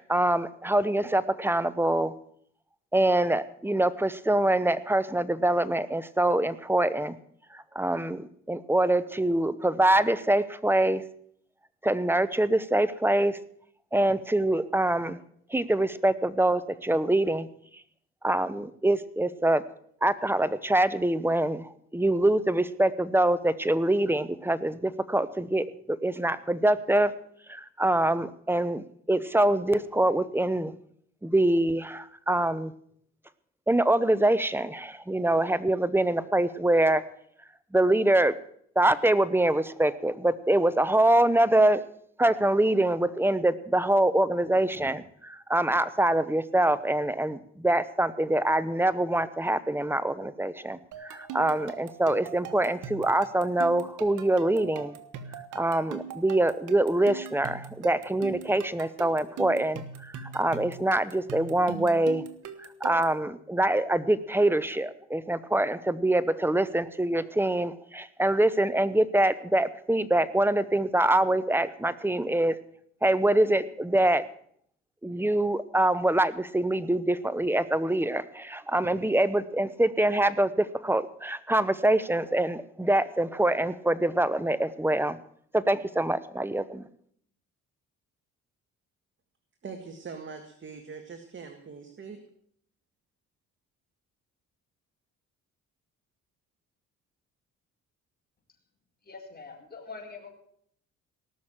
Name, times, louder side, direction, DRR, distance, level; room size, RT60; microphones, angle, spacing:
voice 1, 0.0-2.1 2.9-7.2 7.5-11.0 11.8-13.4 13.9-15.2 15.5-17.5 18.2-19.6 20.0-27.1 27.5-30.7 31.2-32.7 33.7-37.0 37.7-38.3 38.8-41.8 42.2-54.9 55.5-62.2 62.8-72.6 73.0-74.2 75.0-85.2 85.5-86.8, right 1 dB, 5° right, 14 dB, 0.9 m, -25 dB
sound 1, 50.9-63.2, right 8 dB, 85° right, 1.4 m, -41 dB
voice 2, 89.6-92.2, right 5 dB, 40° right, 6 dB, 1.8 m, -42 dB
voice 3, 99.1-100.3, left 4 dB, 30° left, -1 dB, 4.3 m, -43 dB
18.5 x 6.4 x 8.9 m, 0.64 s
cardioid pair, 90°, 30 cm